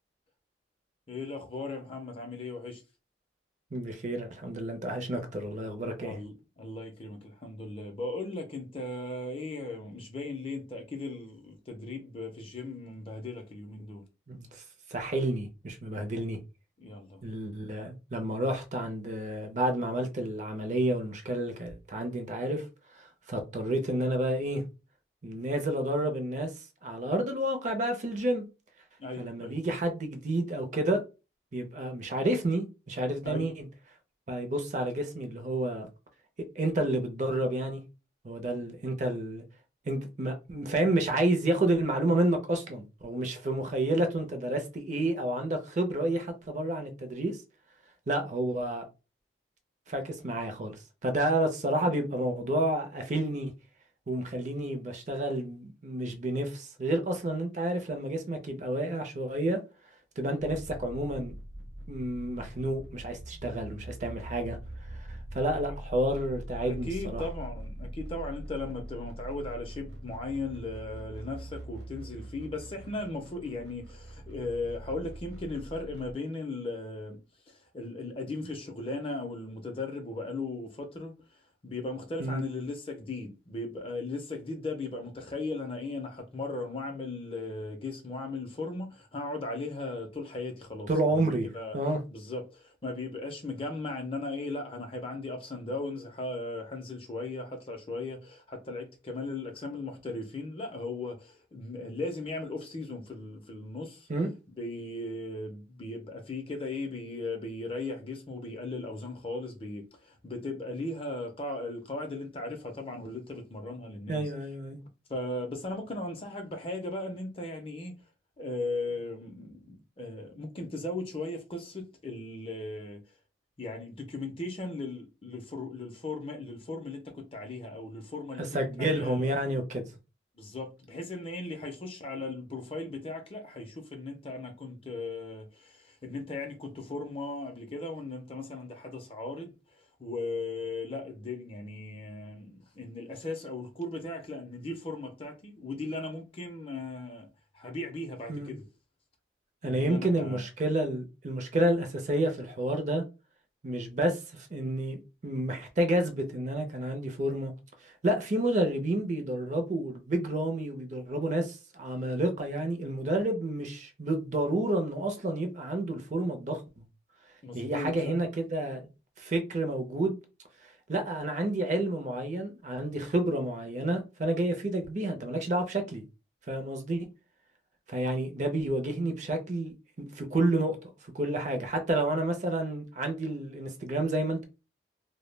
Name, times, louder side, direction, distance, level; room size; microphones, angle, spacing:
voice 1, 1.1-2.8 5.8-14.0 16.8-17.2 29.0-29.6 33.3-33.5 66.6-77.2 77.5-81.4 81.6-91.8 92.1-104.1 104.5-114.2 115.1-117.9 118.4-123.0 123.6-128.5 128.8-129.4 130.4-147.3 147.5-148.6 149.6-150.4 167.4-168.2, left 2 dB, 30° left, 0.4 m, -37 dB
voice 2, 3.7-6.2 14.3-14.6 14.9-16.4 17.2-22.7 22.9-24.6 25.2-28.5 29.2-31.0 31.5-33.7 34.3-35.9 36.4-37.8 38.2-39.4 39.9-47.4 48.1-48.8 49.9-53.5 54.1-59.6 60.2-61.4 61.9-64.6 65.1-67.2 82.2-82.4 90.9-91.5 91.7-92.0 104.1-104.3 114.1-114.8 128.4-129.8 148.3-148.5 149.6-153.0 153.6-157.5 157.8-166.8 167.5-168.9 169.2-170.2 170.6-176.0 176.5-177.1 177.9-180.8 181.1-184.4, right 1 dB, 40° right, 0.5 m, -30 dB
sound 1, 60.4-76.1, right 1 dB, 65° right, 0.8 m, -43 dB
2.2 x 2.0 x 3.2 m
head